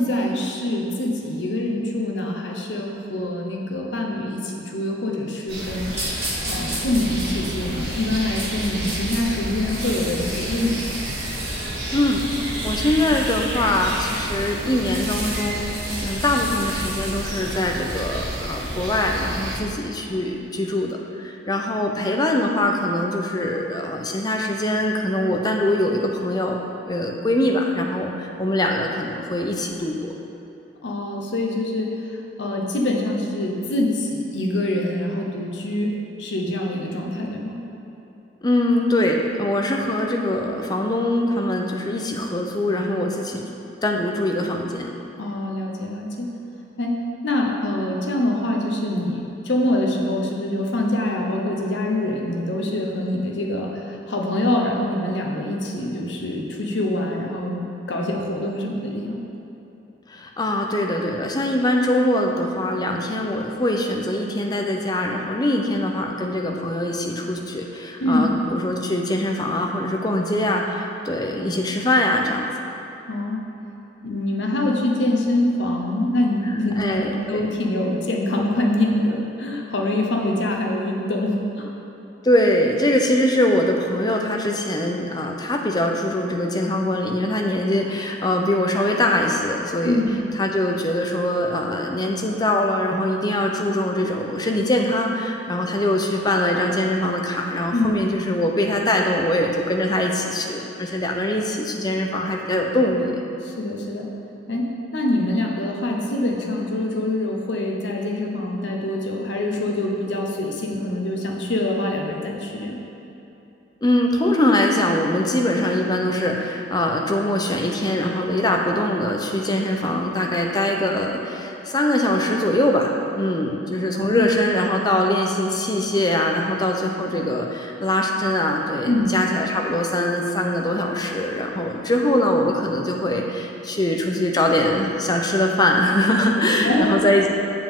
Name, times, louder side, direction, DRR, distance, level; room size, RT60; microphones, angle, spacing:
voice 1, 0.0-10.9 21.9-22.0 30.8-31.9 32.4-35.9 36.2-37.6 45.2-46.3 46.8-47.0 47.2-57.6 57.9-59.2 68.0-68.3 73.1-73.4 74.0-81.7 89.8-90.1 97.7-97.9 103.4-104.1 104.5-112.8 123.9-124.4 128.9-129.1 136.5-136.9, left 1 dB, 75° left, 0 dB, 0.9 m, -24 dB
Dusk nature sounds Ambisonic Aformat, 5.5-19.6, right 1 dB, 60° right, 1.8 m, -30 dB
sound 1, 5.9-9.2 9.6-18.2, right 1 dB, 15° right, 1.8 m, -35 dB
voice 2, 11.9-26.6 26.8-30.1 38.4-43.4 43.8-44.9 60.1-72.5 76.4-77.4 82.2-90.0 90.3-103.2 113.8-137.3, left 1 dB, 20° left, 2 dB, 0.6 m, -22 dB
7.5 x 7.2 x 3.7 m, 2.9 s
head